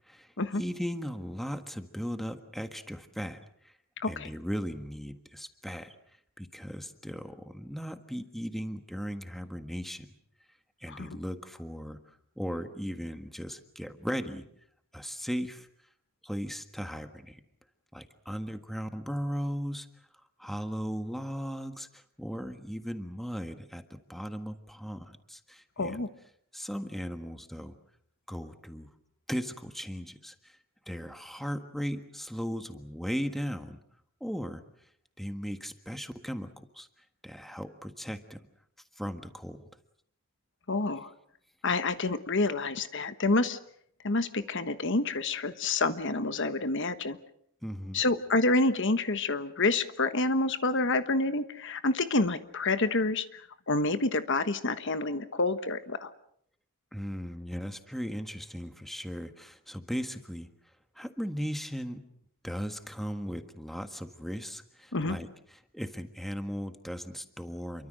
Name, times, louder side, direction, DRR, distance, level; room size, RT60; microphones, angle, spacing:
voice 1, 0.1-3.4 3.6-3.8 4.1-5.9 6.4-10.1 10.8-12.0 12.4-14.4 14.9-15.7 16.2-17.4 17.9-19.9 20.4-26.0 26.5-27.7 28.3-28.9 29.3-30.6 30.9-33.8 34.2-34.6 35.2-36.9 37.2-38.4 39.0-39.7 47.6-48.0 56.9-60.5 60.9-62.0 62.4-67.9, equal, ahead, 7 dB, 1.5 m, -37 dB
voice 2, 25.8-26.1 40.7-41.1 41.6-43.6 44.0-47.2 47.9-56.1 64.9-65.2, left 2 dB, 55° left, 11 dB, 1.3 m, -28 dB
29.0 x 23.5 x 6.5 m, 0.68 s
head